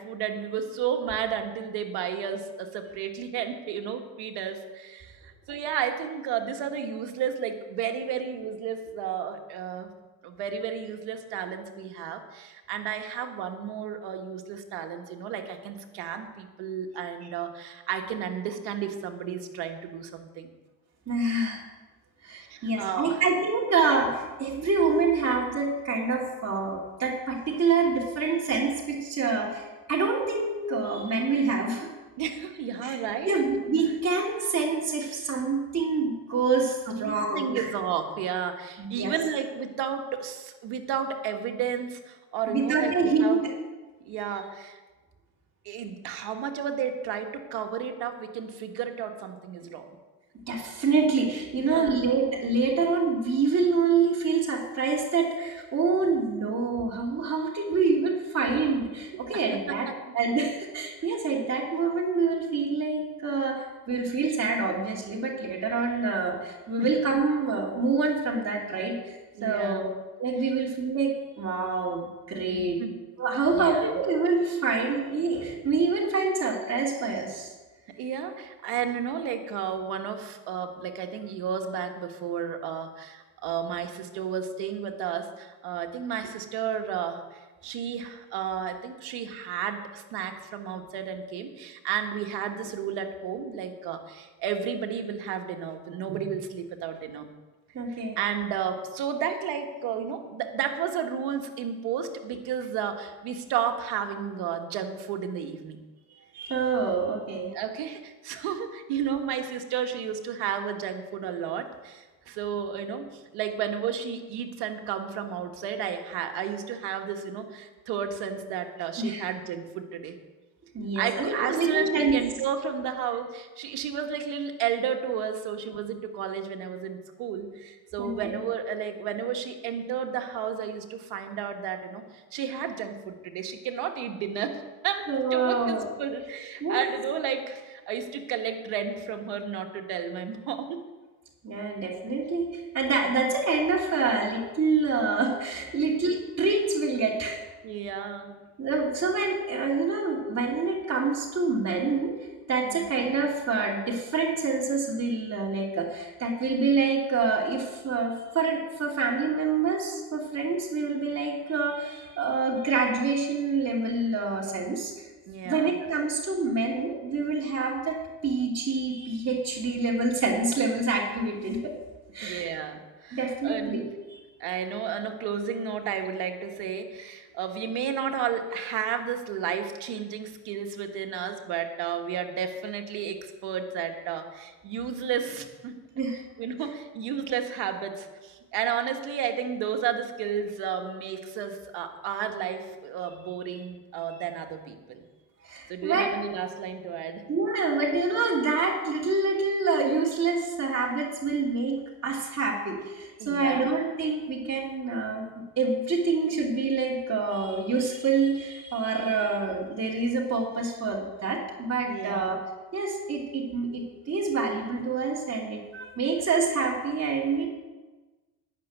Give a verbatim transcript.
food, and we were so mad until they buy us uh, separately and you know feed us. So yeah, I think uh, these are the useless, like very very useless, uh, uh, very very useless talents we have. And I have one more uh, useless talents. You know, like I can scan people, and uh, I can understand if somebody is trying to do something. Yes, I, Uh, I think uh, every woman have that kind of uh, that particular different sense which uh, I don't think uh, men will have. yeah, right. Yeah, we can sense if something goes Something wrong. is off, yeah. Even Yes, like without s- without evidence, or you know, without like a without, hint. yeah, it, how much ever they try to cover it up, we can figure it out something is wrong. Definitely. You know, Yeah. late, later on, we will only feel surprised that, oh no, how, how did we even find? Okay, at that, and yes, at that moment, we will feel like, uh, we will feel sad, obviously, but later on, uh, we will come, uh, move on from that, right? Yeah. So, like, we will feel like, wow, great. How, how did Yeah. we even find, we, we even find surprised by us. Yeah, and you know, like uh, one of uh, like I think years back before uh, uh, my sister was staying with us. Uh, I think my sister uh, she uh, I think she had snacks from outside and came, and we had this rule at home, like uh, everybody will have dinner, nobody will sleep without dinner. Okay. And uh, so that like uh, you know th- that was a rules imposed because uh, we stop having uh, junk food in the evening. Oh, okay. Okay, so you know, my sister, she used to have a junk food a lot. So you know, like whenever she eats and come from outside, I ha- I used to have this you know third sense that uh, she had junk food today. I Yes, could, it as soon as makes she sense. enter from the house, she she was like little elder to us, so she was into college when I was in school. So Okay. whenever uh, like whenever she entered the house, I used to find out that you know she had junk food today. She cannot eat dinner, and stomach is Oh, full. And you yes. know, like I used to collect rent from her not to tell my mom. Yeah, definitely. And that that's a kind of uh, little uh, little treats we'll get. Yeah. No, so when uh, you know when it comes to men, that's a kind of uh, different senses will uh, like uh, that will be like uh, if uh, for for family members, for friends we will be like uh, uh, graduation level uh, sense. When Yeah. it comes to men, we will have that P G, PhD level sense levels activated. Yeah. And Definitely. I know on a closing note, I would like to say uh, we may not all have this life changing skills within us, but uh, we are definitely experts at uh, useless, you know, useless habits. And honestly, I think those are the skills uh, makes us uh, our life uh, boring uh, than other people. So, do you have any But last line to add? yeah, but you know that little little uh, useless habits will make us happy. So I Yeah. don't think we can. Uh, everything should be like uh, useful or uh, there is a purpose for that. But uh, Yeah. yes, it, it it is valuable to us and it makes us happy and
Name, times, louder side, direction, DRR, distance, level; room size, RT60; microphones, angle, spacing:
voice 1, 0.0-9.9 10.2-20.5 22.5-23.2 32.2-33.3 33.8-33.9 36.9-43.4 44.0-44.8 45.6-49.9 51.6-52.0 59.1-59.4 59.7-59.9 65.3-65.4 66.8-66.9 69.3-69.9 72.5-72.9 73.5-74.0 78.0-97.3 97.9-105.8 107.5-120.2 120.9-134.6 134.8-140.8 147.6-148.3 152.6-152.9 165.3-165.7 172.2-173.8 174.4-185.8 186.4-195.0 195.7-197.2 203.2-203.7 211.9-212.3, right 8 dB, 80° right, 5 dB, 1.6 m, -32 dB
voice 2, 21.1-21.6 22.2-31.9 32.8-33.0 33.2-37.7 38.8-39.1 42.5-43.5 50.5-69.9 70.2-72.8 73.2-77.5 97.7-98.2 106.3-107.5 119.0-119.2 120.7-122.2 128.0-128.4 135.1-135.9 136.6-136.8 141.4-147.4 148.6-152.1 152.5-165.1 165.4-168.0 168.2-171.7 172.1-172.5 173.1-173.8 174.1-174.2 185.9-186.2 195.4-196.1 197.3-212.4 212.7-217.5, right 4 dB, 40° right, -2 dB, 2.6 m, -27 dB
11.0 x 6.7 x 9.2 m, 1.2 s
supercardioid pair, 70°, 39 cm